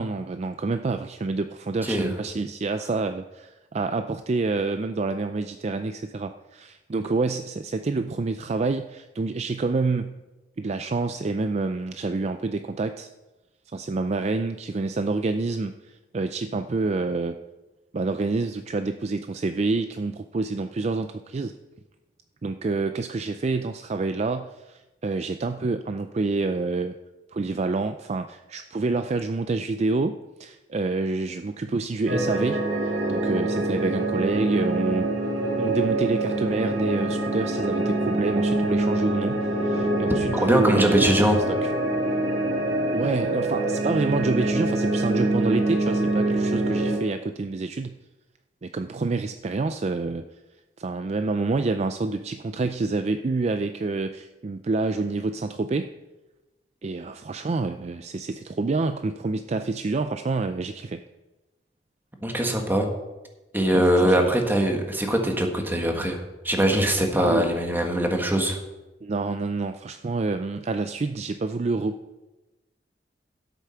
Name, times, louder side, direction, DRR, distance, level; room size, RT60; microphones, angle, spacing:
voice 1, 0.0-10.2 10.6-13.1 13.7-17.4 17.9-21.5 22.4-27.0 27.3-35.1 35.6-41.7 42.9-48.0 48.6-50.3 50.8-55.9 56.8-61.0 63.7-64.3 67.2-67.5 69.0-72.0, right 3 dB, 40° right, 9 dB, 0.4 m, -28 dB
voice 2, 1.8-2.1 40.1-41.4 62.2-62.9 63.5-68.6, right 1 dB, 10° right, 3 dB, 1.6 m, -22 dB
sound 1, 32.1-47.0, right 2 dB, 80° right, 2.3 m, -25 dB
11.5 x 8.3 x 5.7 m, 1.1 s
head